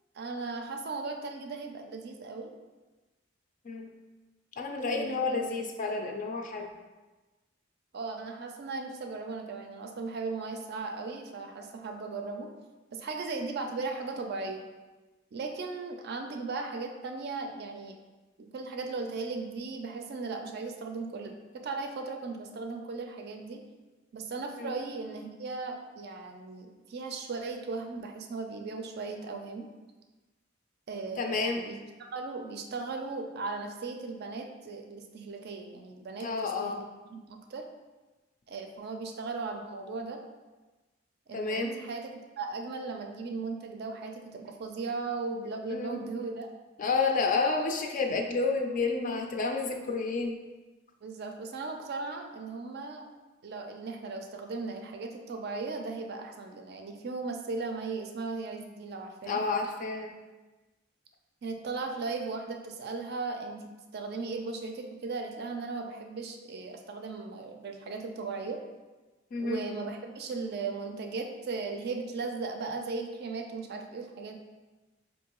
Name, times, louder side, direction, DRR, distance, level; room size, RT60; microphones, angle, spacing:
voice 1, 0.1-2.5 4.8-5.6 7.9-12.5 12.9-14.6 15.3-18.0 18.4-23.6 24.1-29.7 30.9-31.8 32.1-36.3 36.6-36.8 37.1-37.6 38.5-40.2 41.3-42.1 42.4-46.5 51.0-53.0 53.4-59.4 61.4-68.6 69.4-74.4, right 3 dB, 55° right, 4 dB, 0.4 m, -37 dB
voice 2, 4.6-6.7 24.6-24.7 31.2-31.6 36.2-36.8 41.3-41.7 45.7-46.1 46.8-50.4 59.3-60.1 69.3-69.6, left 4 dB, 40° left, 3 dB, 0.4 m, -30 dB
4.5 x 2.6 x 2.9 m, 1.2 s
head